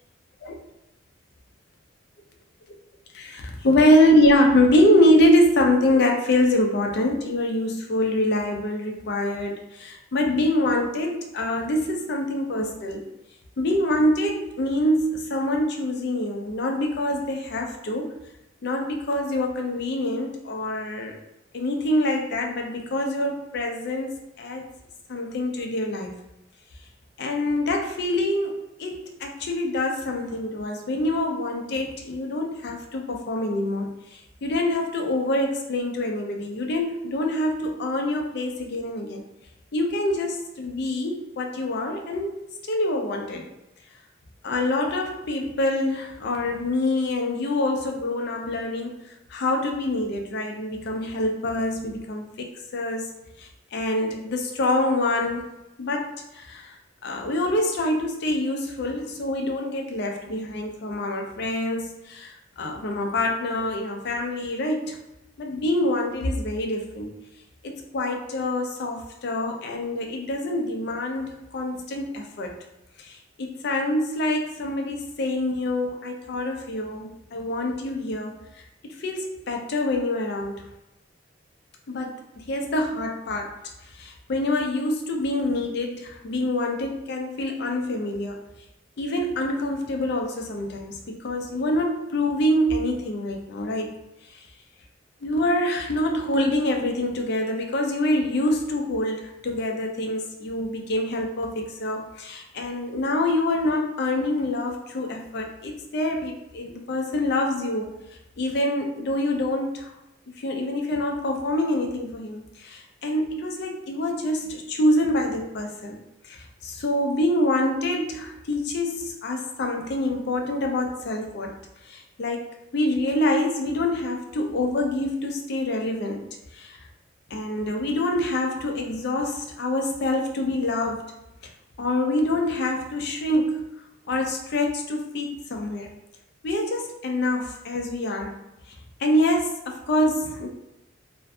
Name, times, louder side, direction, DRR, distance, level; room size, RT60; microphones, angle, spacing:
voice 1, 3.1-13.0 13.6-18.1 18.6-21.2 21.5-24.7 25.1-26.1 27.2-33.9 34.4-39.2 39.7-42.4 42.7-43.5 44.4-48.9 49.3-53.1 53.4-55.5 55.8-56.7 57.0-65.0 65.4-67.2 67.6-72.5 73.0-78.4 78.8-80.6 81.9-83.5 84.0-88.4 89.0-93.9 95.2-107.9 108.4-109.9 110.4-116.0 116.3-121.5 121.9-122.5 122.7-126.2 126.5-126.8 127.3-131.0 131.8-133.7 134.1-135.9 136.4-138.4 139.0-140.5, left 1 dB, 60° left, 2 dB, 0.4 m, -25 dB
2.5 x 2.5 x 2.2 m, 0.93 s
head